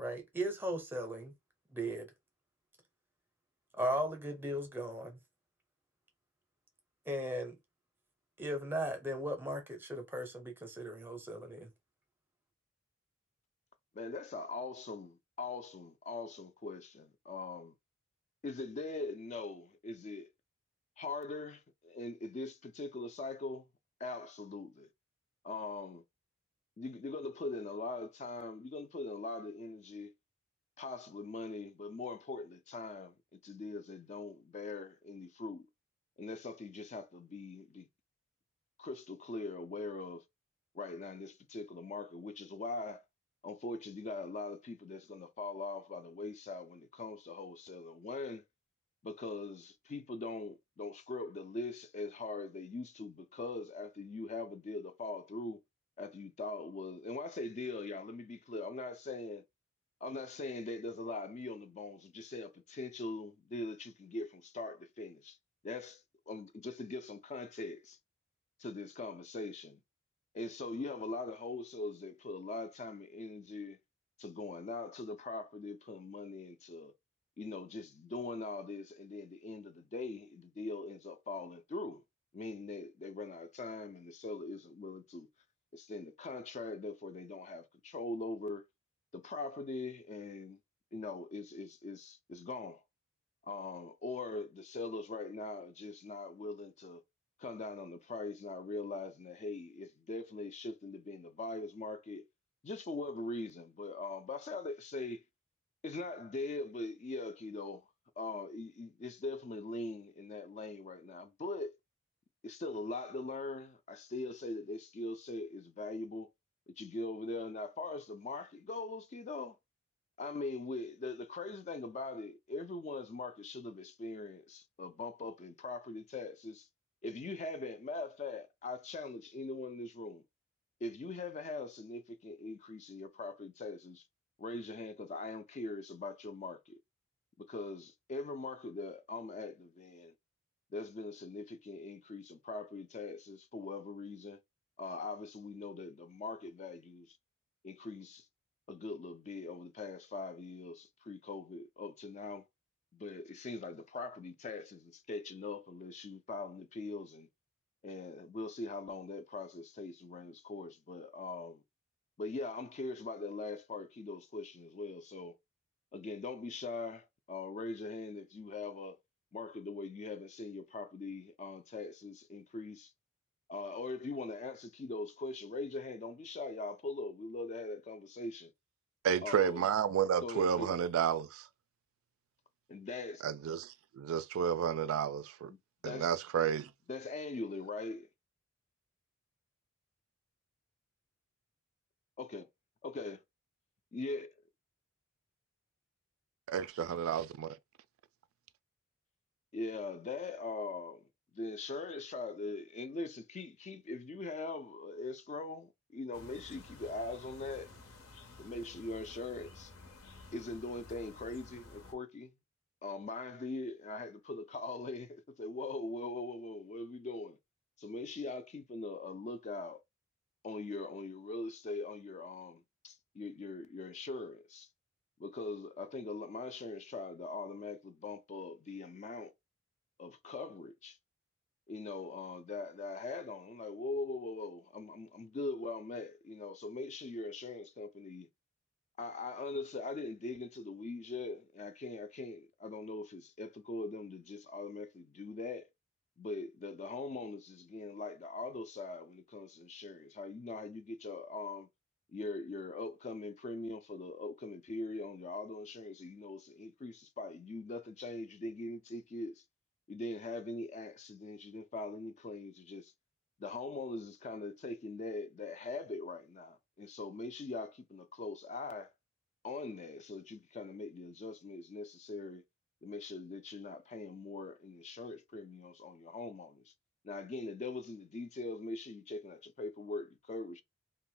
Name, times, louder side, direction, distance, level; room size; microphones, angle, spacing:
voice 1, 0.0-1.3 1.7-2.1 3.8-5.2 7.1-7.6 8.4-11.7, equal, 10° right, 0.6 m, -37 dB
voice 2, 13.9-17.7 18.4-20.3 21.0-23.7 24.0-24.9 25.4-26.0 26.8-30.1 30.8-35.7 36.2-37.9 38.8-40.2 40.7-43.0 43.4-48.4 49.0-55.6 56.0-59.4 60.0-65.4 65.6-66.0 66.3-68.0 68.6-69.8 70.3-73.8 74.2-76.9 77.4-82.0 82.3-85.3 85.7-88.6 89.1-90.6 90.9-92.8 93.4-97.0 97.4-102.3 102.6-105.2 105.8-107.9 108.2-111.7 112.4-116.3 116.7-119.6 120.2-126.7 127.0-130.2 130.8-134.0 134.4-136.8 137.4-140.1 140.7-144.4 144.8-147.2 147.6-148.2 148.7-152.4 152.9-157.3 157.8-161.6 162.2-165.4 165.9-169.0 169.3-172.9 173.5-178.5 179.2-179.6 180.2-180.8 182.7-183.2 185.5-185.6 185.8-186.1 186.9-188.1 192.2-192.5 192.8-193.2 193.9-194.3 199.5-201.0 201.3-207.7 208.4-209.7 210.3-212.3 212.8-217.4 217.8-219.8 220.4-224.7 225.2-229.3 230.0-231.0 231.7-238.3 239.0-245.7 246.2-251.7 252.1-259.4 259.9-262.9 263.4-268.9 269.4-272.4 272.8-276.7 277.0-280.6, left 3 dB, 35° left, 0.3 m, -42 dB
voice 3, 179.0-181.5 183.2-185.5 185.8-186.7 196.5-197.5, right 8 dB, 90° right, 0.3 m, -31 dB
sound 1, 206.1-211.9, left 3 dB, 85° left, 0.8 m, -54 dB
2.5 x 2.1 x 3.6 m
head